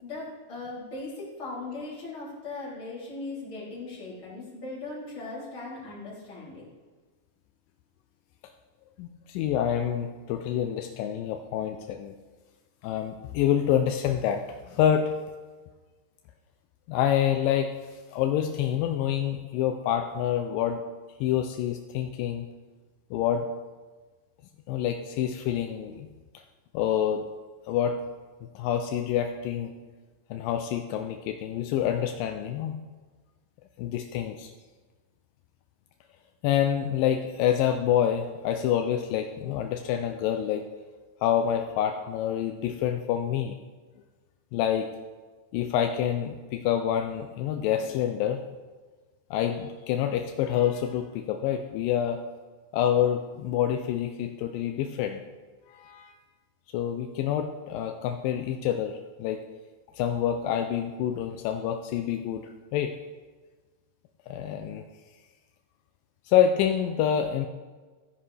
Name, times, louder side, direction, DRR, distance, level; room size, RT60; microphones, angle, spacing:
voice 1, 0.0-6.7, left 3 dB, 35° left, -7 dB, 4.0 m, -38 dB
voice 2, 9.0-12.1 12.8-15.1 16.9-20.8 21.2-22.5 23.1-23.5 24.7-26.1 26.3-26.4 26.7-27.2 27.7-28.0 28.6-29.7 30.3-32.8 33.8-34.5 36.4-40.7 41.2-43.6 44.5-44.9 45.5-48.4 49.3-52.2 52.7-55.2 55.7-56.2 56.7-59.4 59.9-63.0 64.3-64.9 66.3-67.5, left 9 dB, 80° left, 5 dB, 2.0 m, -27 dB
15.5 x 10.0 x 3.4 m, 1.3 s
omnidirectional pair, 4.5 m